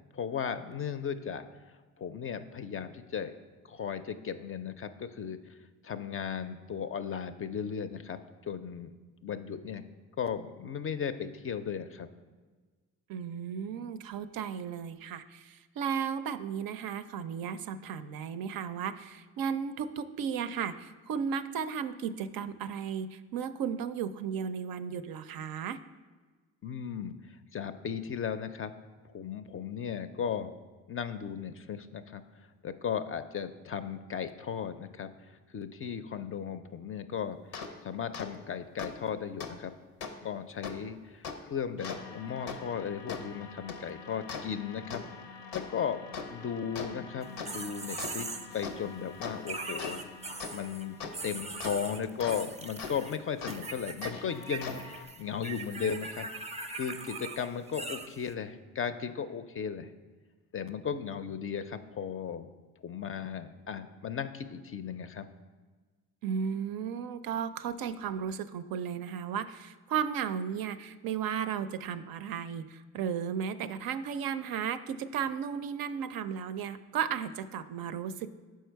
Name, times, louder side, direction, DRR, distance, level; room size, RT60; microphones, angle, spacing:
voice 1, 0.1-1.5 2.0-3.3 3.7-5.6 5.8-8.2 8.4-8.9 9.2-9.8 10.2-12.1 26.6-27.1 27.5-28.7 29.0-30.5 30.9-32.2 32.6-35.1 35.5-37.4 37.8-39.7 40.2-45.0 45.5-48.3 48.5-50.0 50.5-51.0 51.2-56.3 56.7-59.9 60.5-62.5 62.8-65.3, left 7 dB, 35° left, 10 dB, 0.4 m, -36 dB
voice 2, 13.1-25.8 66.2-78.3, right 7 dB, 65° right, 11 dB, 0.5 m, -34 dB
sound 1, 37.5-37.7 38.1-38.3 38.8-38.9 39.4-39.5 40.0-40.1 40.6-40.7 41.2-41.3 41.8-52.4 52.8-52.9 53.4-53.5 54.0-55.0, left 5 dB, 90° left, 0.7 m, -42 dB
sound 2, 47.2-48.7 49.5-50.9 51.1-53.2 53.5-54.1 54.4-58.3, right 3 dB, 15° right, 0.5 m, -41 dB
6.3 x 4.6 x 4.5 m, 1.4 s
supercardioid pair, 60°, 38 cm